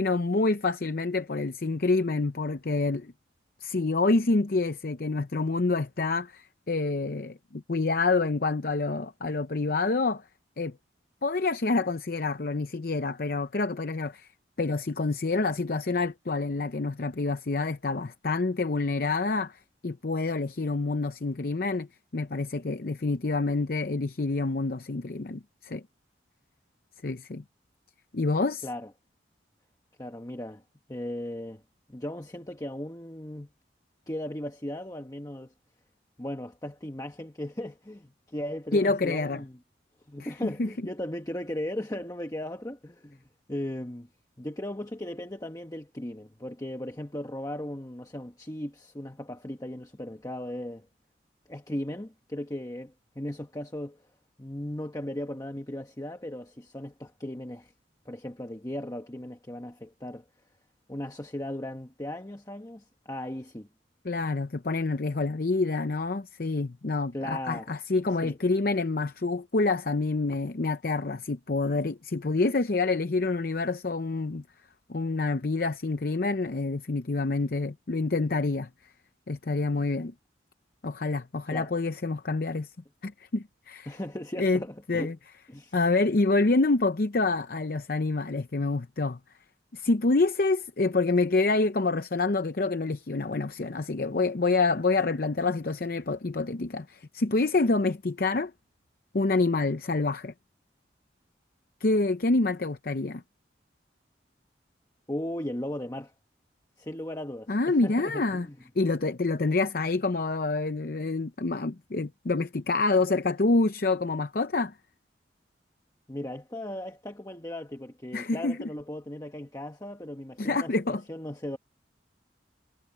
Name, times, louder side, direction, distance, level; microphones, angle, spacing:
voice 1, 0.0-3.1 3.6-10.2 10.6-10.7 11.2-14.3 14.6-21.9 22.1-25.8 27.0-27.4 28.1-28.7 38.7-39.4 40.2-40.7 64.0-74.4 74.9-78.7 79.3-80.1 80.8-82.7 83.0-83.9 84.4-84.6 84.9-85.1 85.7-89.2 89.7-98.5 99.1-100.3 101.8-103.2 107.5-108.5 108.8-114.7 118.1-118.7 120.4-121.0, left 3 dB, 50° left, 0.7 m, -27 dB
voice 2, 30.0-30.6 30.9-31.6 31.9-33.5 34.1-35.5 36.2-39.6 40.1-44.1 44.4-50.9 51.5-54.0 54.4-57.7 58.0-60.2 60.9-63.7 67.1-67.7 68.2-68.4 81.5-81.7 83.9-85.1 85.5-85.8 105.1-106.1 106.8-108.6 116.1-120.7 121.1-121.6, left 1 dB, 20° left, 1.2 m, -37 dB
head